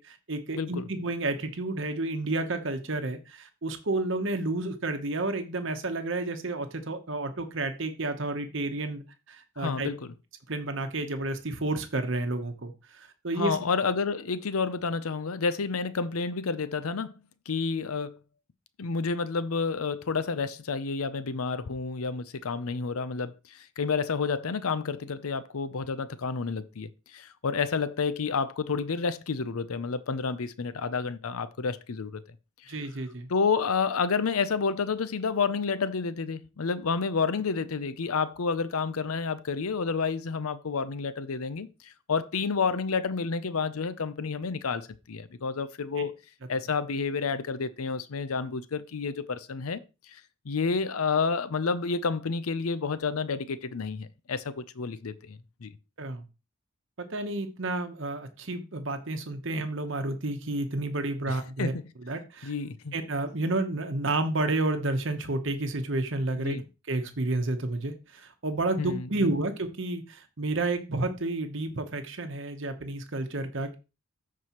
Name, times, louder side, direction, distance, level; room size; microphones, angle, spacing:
voice 1, 0.0-9.9 10.5-13.6 32.7-33.3 46.0-46.1 56.0-56.2 57.0-61.8 62.0-62.5 62.9-66.6 66.9-73.7, right 2 dB, 60° right, 1.0 m, -31 dB
voice 2, 0.5-0.8 9.6-10.1 13.4-17.1 17.5-18.2 18.8-32.2 32.6-32.8 33.3-46.2 46.5-49.8 50.1-55.7 61.3-61.8 62.4-62.9 66.4-66.6 68.8-69.3, left 5 dB, 80° left, 0.6 m, -30 dB
14.0 x 4.8 x 3.0 m
head